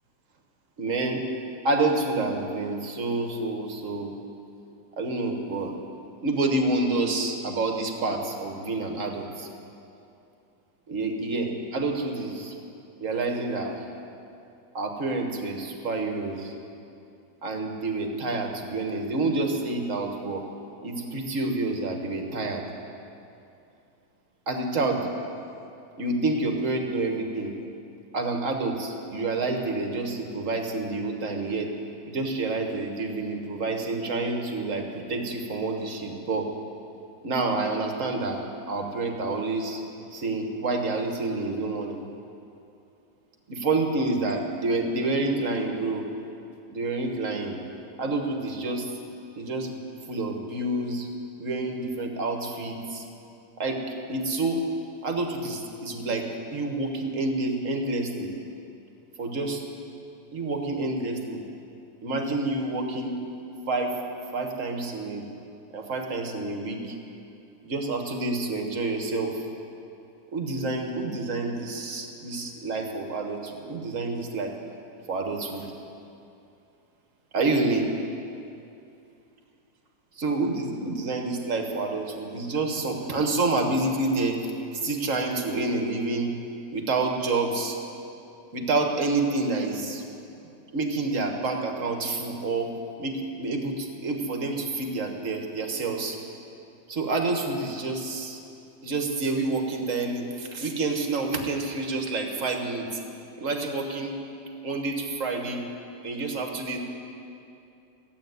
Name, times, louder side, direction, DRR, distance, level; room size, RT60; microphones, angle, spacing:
voice 1, 0.8-1.2 1.6-4.1 5.0-5.7 6.2-9.5 10.9-12.5 13.0-13.8 14.7-16.5 17.4-20.4 20.8-22.6 24.5-25.1 26.0-27.5 28.1-31.7 32.1-36.5 37.2-39.8 40.1-42.0 43.5-46.1 46.7-47.6 48.0-48.9 49.4-49.8 50.1-51.1 51.4-53.0 53.6-54.6 55.0-58.3 59.2-59.7 60.3-61.4 62.0-63.2 63.7-63.9 64.3-65.3 65.7-67.0 67.6-69.4 70.3-74.5 75.1-75.7 77.3-77.9 80.2-84.4 84.8-86.3 86.7-87.8 88.5-90.0 90.7-92.7 93.0-96.2 96.9-98.4 98.8-103.0 103.4-104.2 104.6-105.6 106.0-106.8, right 2 dB, 45° right, 3 dB, 1.6 m, -28 dB
15.0 x 8.4 x 9.4 m, 2.7 s
omnidirectional pair, 2.0 m